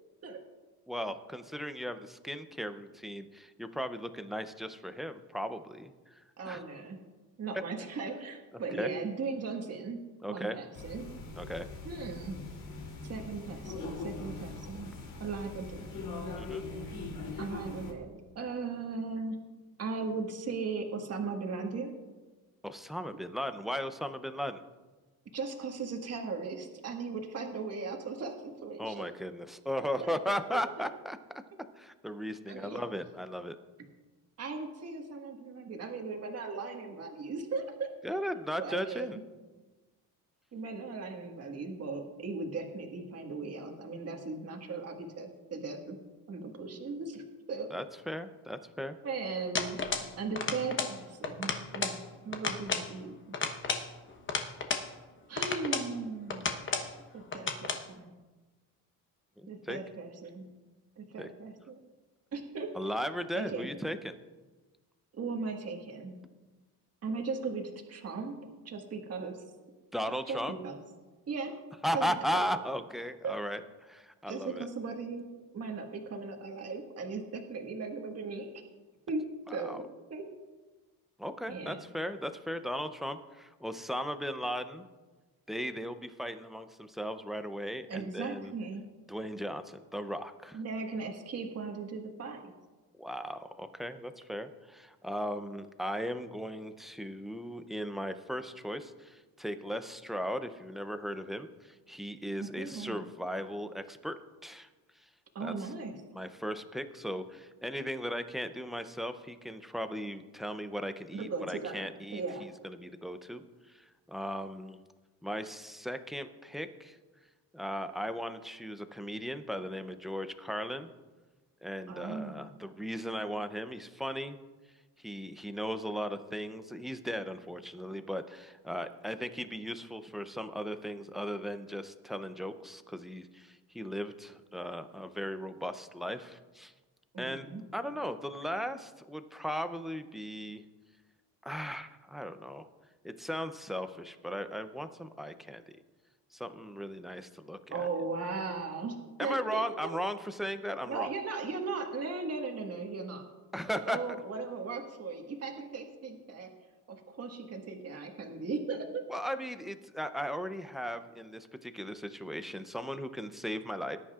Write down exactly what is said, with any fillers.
Well, considering you have the skincare routine, you're probably looking nice just for him, probably. Oh, no. Not my type. But Okay. yeah, Dwayne Johnson, one Okay. person. Okay. Hmm. Second person, second person. Alive or dead? Mhm. Alive or dead? Uh, I would say Osama bin Laden. Osama bin Laden. Why Osama bin Laden? Just because he's a terrorist and he would find a way out of that Oh my situation. goodness. The reasoning. I love it. I love it. I would say Osama bin Laden. I mean, we might not align in values. Good. Not But yeah, judging. we might not align in values, but he would definitely find a way out. I mean, that's his natural habitat, the desert and the bushes. So, That's fair. That's fair. um, and the third person, yeah, who would be the third person? The third Take, person. The take. third person. Alive or dead? Who you Okay, taking? who am I taking? I might just go with Trump just because, Donald just Trump? because. Yeah, just because. Okay. All right. I Just love it. because somebody might not be coming out alive and it's definitely not going to be me. Wow. So, Okay, that's yeah. fair. That's fair. Donald Trump, Osama bin Laden, they they'll be fighting amongst themselves right away, and then Exactly. Dwayne Johnson, The Rock. Then I can escape while they do the fight. Wow. Okay, that's fair. Um, I am going to, in my first choice, take Les Stroud. If you've never heard of him, he is a Oh, survival expert. oh, That's nice. my first pick. So anything that I can't do myself, he can probably tell me what I can The eat, what I go-to guy. can't eat. Yeah. He's going to be the go-to. Um, my second pick, uh, I want to choose a comedian by the name of George Carlin. And uh, Oh, the reason I want him, he's funny. He he knows a lot of things. He's dead, unfortunately, but uh, I think he'd be useful for some other things other than just telling jokes, because he he lived uh, a very robust life. And mm-hmm. I don't know, the last would probably be, ah, I don't know. It sounds selfish, but I, I want some eye candy, something really nice to look at. Oh, wow. Am I wrong? I'm wrong for saying that? I'm No, wrong. you're not. You're not. No, no, no, no, no. You're not. So whatever works for you. If I can take skincare, of course you can take your eye candy. Well, I mean, it's I I already have in this particular situation someone who can save my life.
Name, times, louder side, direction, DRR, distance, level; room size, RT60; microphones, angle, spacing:
voice 1, 0.9-5.9 6.5-6.6 8.8-8.9 10.2-10.6 11.4-11.7 16.4-16.7 22.6-24.6 28.8-31.2 31.8-33.6 38.0-39.2 47.7-49.0 59.4-59.8 61.2-61.3 62.7-64.2 69.9-70.5 71.8-74.7 79.5-79.8 81.2-84.9 85.5-88.5 89.1-90.6 93.0-104.1 104.4-104.7 105.4-105.5 106.1-114.8 115.2-117.0 117.5-120.9 121.6-124.4 125.0-136.7 137.2-137.5 137.7-140.6 141.4-142.7 143.0-145.6 146.3-147.9 149.2-151.1 153.5-154.0 159.1-164.0, equal, ahead, 9 dB, 0.5 m, -37 dB
voice 2, 6.4-7.0 7.4-10.0 10.3-11.1 11.8-12.4 13.0-14.9 15.2-15.9 17.4-19.4 19.8-21.9 25.3-29.1 30.0-30.1 30.8-30.9 32.5-32.8 34.4-37.9 38.6-39.2 40.5-46.0 46.3-47.2 47.5-47.7 49.0-49.8 50.2-52.0 52.2-53.3 55.3-56.5 57.1-58.1 59.5-60.5 61.0-61.8 62.3-62.7 63.3-63.7 65.1-66.2 67.0-69.4 70.3-70.8 71.3-71.5 71.9-72.4 73.2-73.4 74.3-75.3 75.5-78.5 79.1-79.2 79.5-79.8 80.1-80.2 81.5-81.9 87.9-88.8 90.5-92.5 102.4-103.0 105.3-105.9 111.1-112.4 121.9-122.5 137.1-137.6 147.7-150.0 150.9-153.3 153.9-156.5 156.9-159.0, right 4 dB, 40° right, 2 dB, 1.6 m, -37 dB
sound 1, 10.7-17.9, left 3 dB, 85° left, 3.0 m, -41 dB
sound 2, 49.5-50.1 50.4-51.0 51.2-52.0 52.3-52.9 53.3-54.9 55.4-55.9 56.3-56.9 57.3-57.8, left 5 dB, 30° left, 1.0 m, -33 dB
19.5 x 10.0 x 2.4 m, 1.2 s
cardioid pair, 125°, 39 cm